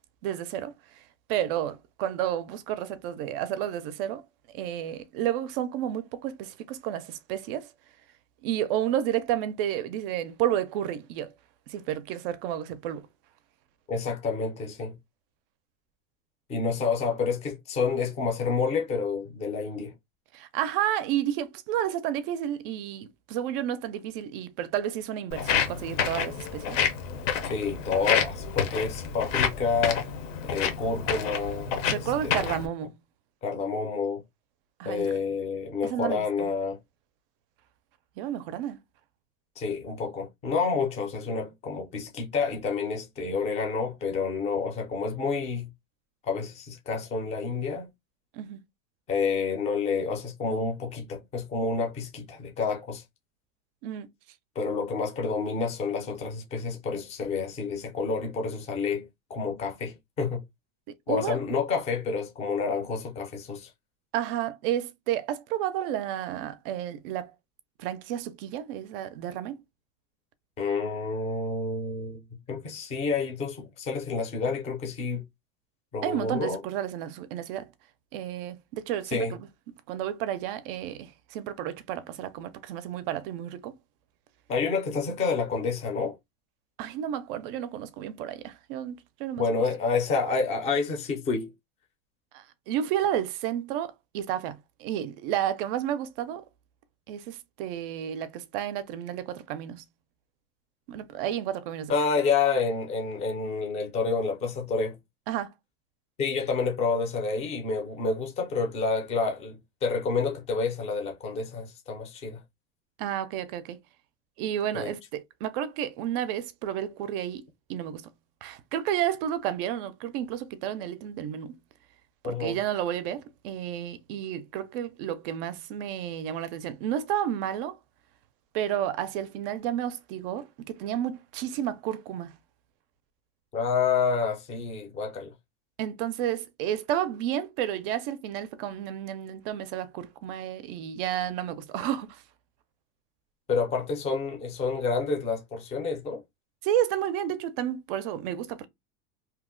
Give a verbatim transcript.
desde cero, pero cuando busco recetas de hacerlo desde cero, eh, luego son como muy poco específicos con las especias y o unos directamente dicen polvo de curry y yo, sí, pero quiero saber cómo hago ese polvo. Exactamente, sí. Y no sé, o sea, pero es que son, es como hacer mole, pero de la India. Ajá, y dije, pues no ha de ser tan difícil y pues según yo no es tan difícil, y, pero tal vez sí es una inversión conseguir todas las especies. Sí, todas, porque es paprika, eh, cúrcuma, Recuerdo el este, cardamomo. cardamomo, Ajá, el ca- eh, ese no lo he visto. mejorana, ¿Lleva mejorana? sí, un poco. No mucho, o sea, es una como pizquita y también este orégano, pero no, o sea, como es muy a veces escaso en la India, Ujú. eh, no le, o sea, es como un poquito, es como una pizquita de cada cosa. Mm, Pero lo que más predomina son las otras especies, por eso se ve así de ese color y por eso sale como café. sí, O sea, una- no café, pero es como naranjoso cafezoso. Ajá, este, ¿has probado la, eh, la franquicia Sukiya, esa de ramen? Mm, creo que sí, hay dos sucursales en la ciudad y creo que sí Hay probé un montón de uno. sucursales en la, su- en la ciudad. Eh, de hecho, siempre que Sí, cuando voy para allá, eh, siempre aprovecho para pasar a comer porque se me hace muy barato y muy rico. hay una que está cerca de la Condesa, ¿no? Ay, no me acuerdo, yo no conozco bien por allá. Yo, yo nomás Bueno, eh, conozco. a esa, a, a- a esa sí fui. Yo fui a la del centro y estaba fea. Y la que más me ha gustado es este, la que está en la terminal de Cuatro Caminos. Bueno, ahí en Cuatro Caminos, de hecho. Ah, ya en, en, en el Toreo, en la Plaza Toreo. Ajá. Sí, yo también he probado esa de ahí y me, gu- me gusta, pero la, la- te recomiendo que te vayas a la de la Condesa, esa está más chida, Ah, ok, ok, ok. Y bueno, de hecho. este, me acuerdo que una vez probé el curry ahí y no me gustó. Creo que ya después lo cambiaron, o creo que incluso quitaron el ítem del menú, porque ya Ujú. no lo volví a ver. Eh, y creo que lo que más me llamó la atención, no estaba malo, pero hacia el final ya me hostigó que tenía muchísima cúrcuma. Ah, sí, guácala. Entonces, estaba bien, pero ya hacia el final fue como, "Ñam, ñam, ñam", todo me sabe a cúrcuma eh, y ya no me gustó. Pero aparte son, son grandes las porciones, ¿no? Sí, está muy bien, de hecho, también por eso me gusta.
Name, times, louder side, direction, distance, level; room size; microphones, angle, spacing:
voice 1, 0.2-1.0 1.3-4.2 4.5-7.7 8.4-11.3 11.7-13.0 20.3-26.8 31.9-32.9 34.8-35.1 35.8-36.5 38.2-38.8 48.3-48.6 53.8-54.1 61.1-61.4 64.1-67.3 67.8-69.6 76.0-77.7 78.1-79.4 79.9-83.7 86.8-89.4 92.3-96.4 97.1-99.8 100.9-101.9 105.3-105.5 113.0-113.8 114.4-118.1 118.4-121.5 122.2-127.8 128.5-132.3 135.8-142.2 146.6-148.7, right 11 dB, 45° right, 0.4 m, -31 dB
voice 2, 13.9-15.0 16.5-19.9 27.4-30.0 30.4-32.4 33.4-34.2 34.8-36.8 39.6-45.7 46.2-47.9 49.1-53.0 54.6-60.4 61.1-63.7 70.6-72.2 72.5-75.2 75.9-76.6 79.1-79.4 84.5-86.2 89.4-91.5 101.9-105.0 106.2-112.4 114.7-114.9 122.2-122.6 133.5-135.3 143.5-146.2, left 4 dB, 15° left, 0.5 m, -29 dB
Walk footsteps, 25.3-32.7, left 7 dB, 70° left, 0.9 m, -29 dB
2.7 x 2.0 x 3.6 m
supercardioid pair, 155°, 39 cm